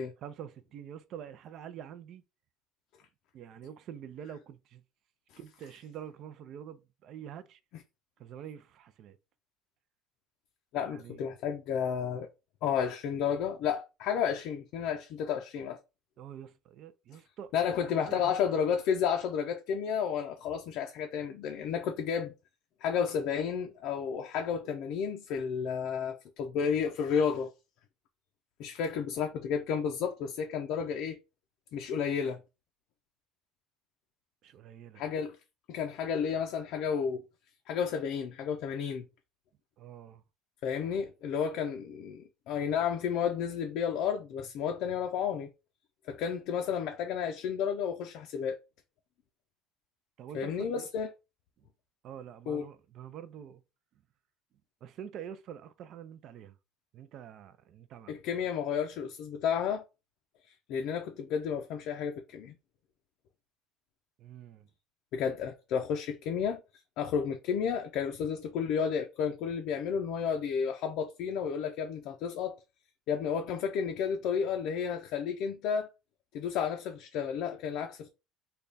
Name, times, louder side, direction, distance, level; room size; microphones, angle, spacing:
voice 1, 0.2-2.2 3.3-4.8 5.4-7.6 8.2-9.2 10.8-11.2 16.2-17.5 17.8-18.8 21.8-21.9 34.4-35.0 39.8-40.2 50.2-50.9 52.0-53.6 54.8-56.6 56.9-58.2 64.2-64.7, right 9 dB, 50° right, 0.4 m, -46 dB
voice 2, 10.7-12.3 12.6-15.8 17.5-22.3 22.8-27.5 28.6-31.2 31.7-32.4 35.0-35.4 35.7-37.2 37.7-39.0 40.6-45.5 46.1-48.6 50.3-51.1 52.5-52.7 58.1-59.8 60.7-62.5 65.1-66.6 67.0-72.5 73.1-75.9 76.3-78.1, left 7 dB, 65° left, 0.4 m, -32 dB
3.3 x 2.3 x 3.9 m
cardioid pair, 130°, 0 cm